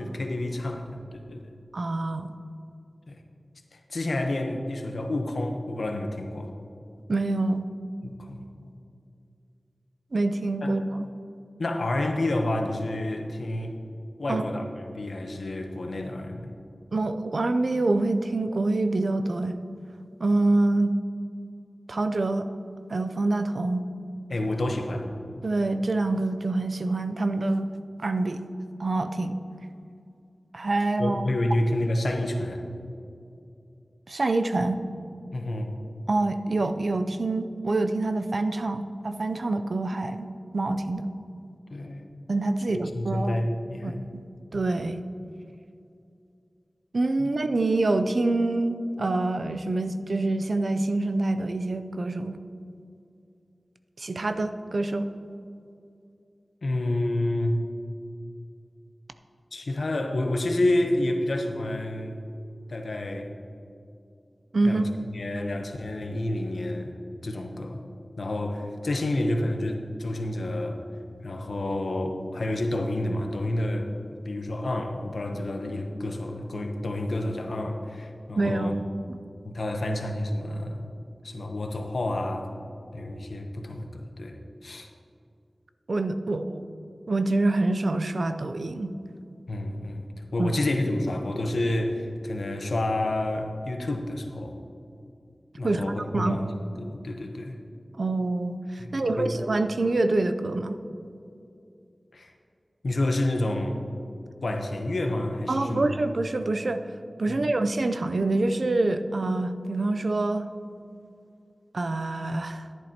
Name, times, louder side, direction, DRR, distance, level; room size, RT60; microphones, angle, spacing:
voice 1, 0.0-1.5 3.1-3.2 3.7-6.5 8.0-8.7 10.6-10.8 11.6-13.8 14.2-16.5 24.3-25.1 31.0-32.6 35.3-35.7 41.7-42.0 42.7-44.1 47.2-47.3 56.6-57.7 59.5-62.2 62.7-63.3 64.6-66.9 67.2-67.8 68.2-70.8 71.2-73.9 74.2-78.7 79.4-80.8 81.2-82.5 82.9-84.9 89.5-94.5 95.6-97.6 98.8-99.3 102.1-102.3 102.8-103.8 104.4-105.8 107.3-107.5, left 1 dB, 80° left, 4 dB, 0.9 m, -29 dB
voice 2, 1.7-2.3 7.1-7.6 10.1-11.1 14.3-14.4 16.9-19.6 20.2-20.9 21.9-22.5 22.9-23.9 25.4-27.7 28.0-28.4 28.8-29.4 30.5-31.2 34.1-34.8 36.1-41.1 42.3-43.4 43.8-44.2 44.5-45.0 46.9-52.4 54.0-55.1 64.5-64.8 78.4-78.8 79.1-79.2 85.9-86.6 87.1-88.9 90.4-90.5 95.6-95.8 96.1-96.4 98.0-100.8 105.5-106.8 107.2-110.5 111.7-112.6, right 2 dB, 70° right, 9 dB, 0.5 m, -26 dB
11.5 x 10.5 x 2.9 m, 2.5 s
wide cardioid pair, 75°, 0 cm